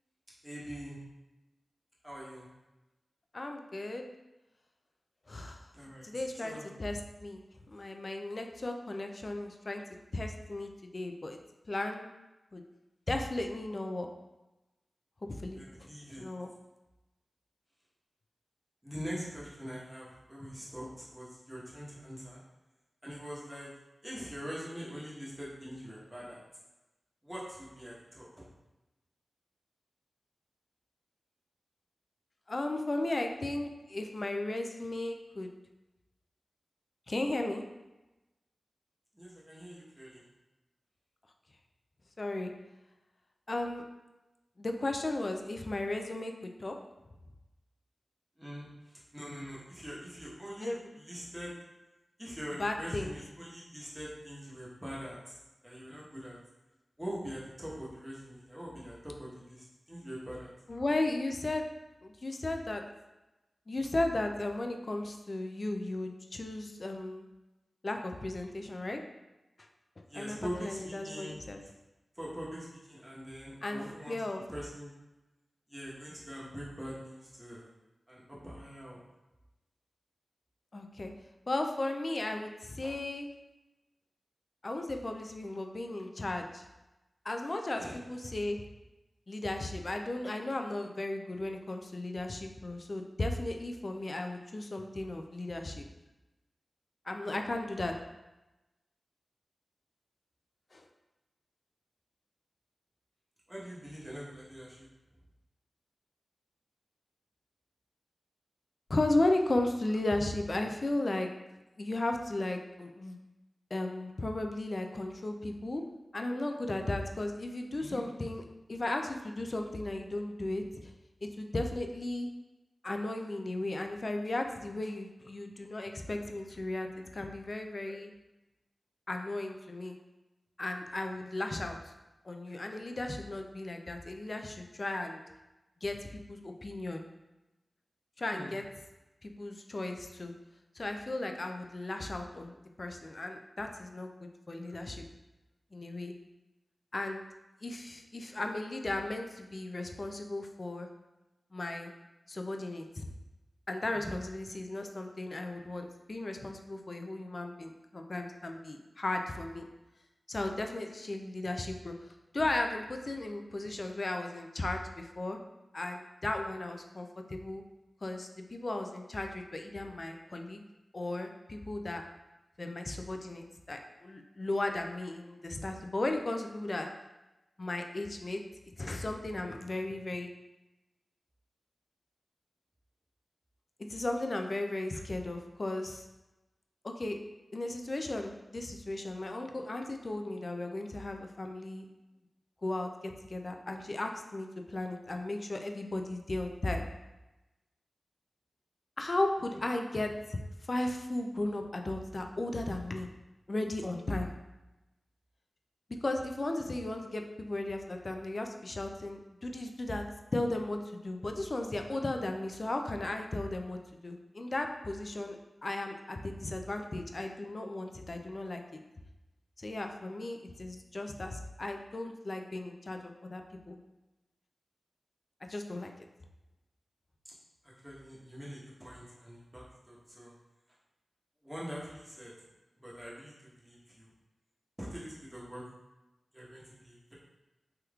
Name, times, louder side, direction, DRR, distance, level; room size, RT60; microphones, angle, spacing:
voice 1, 0.4-1.0 2.0-2.5 5.7-6.7 15.6-16.3 18.8-22.4 23.0-23.7 24.0-26.4 27.2-28.4 39.1-40.2 48.4-51.5 52.2-55.4 55.6-56.4 57.0-60.5 70.1-71.4 72.2-74.2 74.5-74.9 75.7-77.7 78.1-79.0 87.8-88.0 103.5-104.9 117.8-118.0 138.3-138.5 153.9-154.1 199.5-199.6 227.2-227.3 227.6-230.3 231.4-232.3 232.8-234.1 234.8-235.6 236.3-237.1, equal, 10° right, -7 dB, 1.0 m, -43 dB
voice 2, 3.3-4.1 5.3-5.7 6.0-9.8 10.1-11.4 11.7-12.1 12.5-12.6 13.1-14.1 15.2-15.6 16.2-16.5 32.5-35.5 37.1-37.6 42.2-42.5 43.5-43.8 44.6-46.8 50.6-50.8 52.6-53.2 60.7-61.7 62.0-62.8 63.7-67.3 67.8-69.0 70.1-71.6 73.6-73.8 74.1-74.4 80.7-81.1 81.5-83.3 84.6-86.6 87.2-88.6 89.3-95.8 97.1-98.0 100.7-100.8 108.9-111.3 111.8-113.2 113.7-115.8 116.1-118.4 118.7-120.9 121.2-122.3 122.8-128.1 129.1-130.0 130.6-131.9 132.2-135.2 135.8-137.1 138.2-138.6 139.2-140.3 140.8-145.0 145.7-146.1 146.9-147.2 147.6-150.9 151.5-151.9 152.3-153.1 153.7-159.7 160.3-162.0 162.3-165.4 165.7-167.6 168.0-170.6 170.9-172.0 172.6-176.9 177.6-178.4 178.8-180.3 183.9-186.1 186.8-187.2 187.5-191.9 192.6-196.9 199.0-200.4 200.7-203.1 203.5-204.3 206.0-210.0 210.3-213.8 214.0-215.4 215.6-218.6 219.6-223.8 225.5-225.9, left 2 dB, 50° left, 4 dB, 0.3 m, -35 dB
3.4 x 2.9 x 2.3 m, 1.0 s
wide cardioid pair, 60°, 0 cm